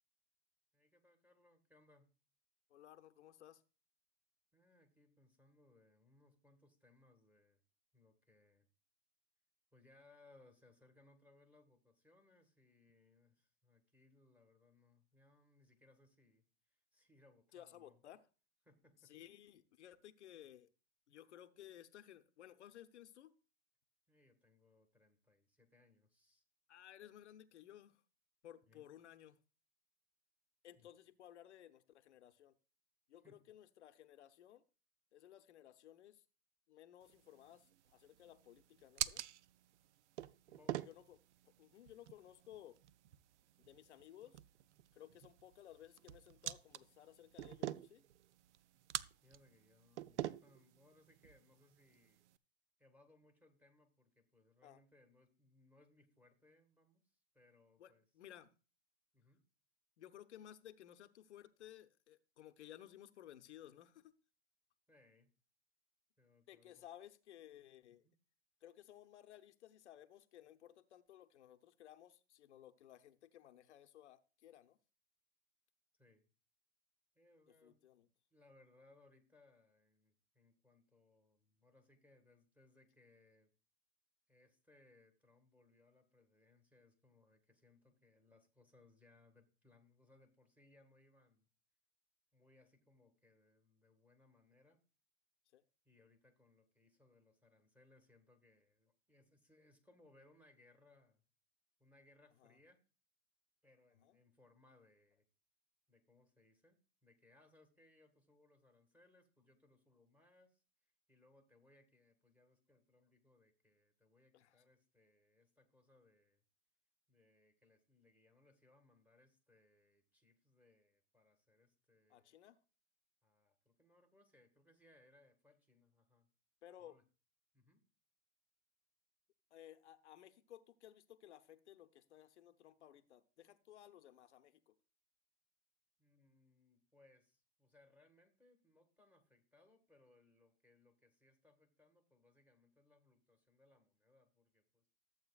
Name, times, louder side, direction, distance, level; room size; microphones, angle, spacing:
voice 1, 0.7-2.1 4.5-7.6 7.9-8.7 9.7-18.0 18.6-19.1 24.1-26.4 28.7-28.9 30.7-30.9 33.2-33.4 40.5-40.9 49.2-52.2 52.8-58.0 59.1-59.4 64.9-65.3 66.2-66.9 68.0-68.2 75.9-76.3 77.1-77.8 78.3-83.5 84.3-91.5 92.3-94.8 95.8-101.2 101.8-102.8 103.6-105.2 105.9-116.4 117.1-122.4 123.2-126.3 126.8-127.0 127.5-127.8 136.0-144.9, left 2 dB, 5° right, 1.6 m, -69 dB
voice 2, 2.7-3.6 17.5-18.2 19.0-20.7 21.1-23.3 26.7-28.0 28.4-29.4 30.6-32.5 33.1-34.6 35.1-36.2 36.7-39.2 40.9-41.0 41.6-42.8 43.6-44.4 44.9-48.1 54.6-54.8 57.8-58.5 60.0-64.1 66.5-68.0 68.6-74.8 77.6-78.0 95.5-95.6 102.4-102.6 104.0-104.1 114.3-114.6 122.1-122.6 126.6-127.0 129.5-134.8, left 12 dB, 75° left, 0.8 m, -58 dB
sound 1, 37.0-52.4, right 12 dB, 75° right, 0.5 m, -48 dB
13.5 x 8.0 x 2.4 m
hypercardioid pair, 115°, 35 cm